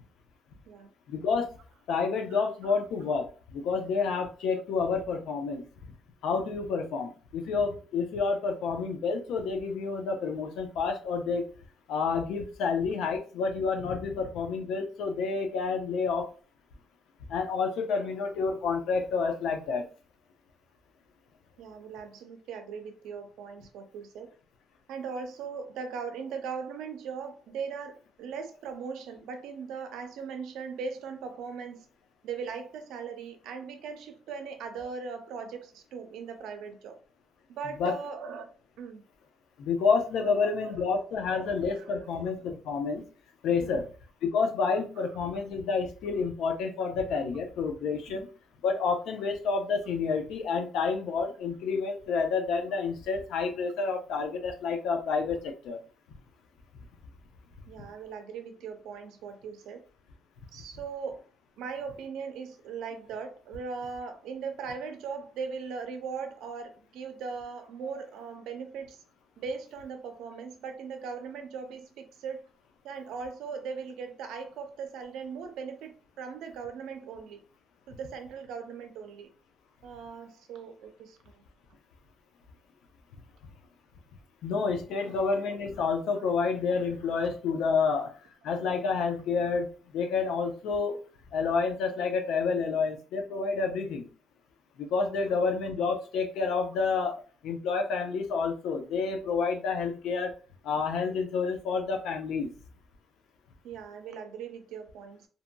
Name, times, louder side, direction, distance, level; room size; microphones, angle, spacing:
voice 1, 1.1-1.5 1.9-5.9 6.2-11.5 11.9-16.3 17.3-19.9 37.8-38.0 39.6-43.0 43.4-43.9 44.2-48.3 48.6-55.8 84.4-88.1 88.4-89.7 89.9-91.0 91.3-94.1 94.8-97.1 97.4-100.3 100.6-102.5, left 5 dB, 85° left, 0.5 m, -29 dB
voice 2, 2.3-2.7 21.6-24.3 24.9-31.9 32.2-37.0 37.5-38.5 38.8-39.0 40.2-42.2 43.6-43.8 48.1-48.2 57.7-59.8 60.5-61.2 61.6-69.0 69.4-72.4 72.8-77.4 77.9-79.3 79.8-81.4 85.1-85.2 95.2-95.4 103.6-105.3, right 5 dB, 85° right, 0.5 m, -39 dB
2.8 x 2.6 x 2.2 m
cardioid pair, 90°, 0 cm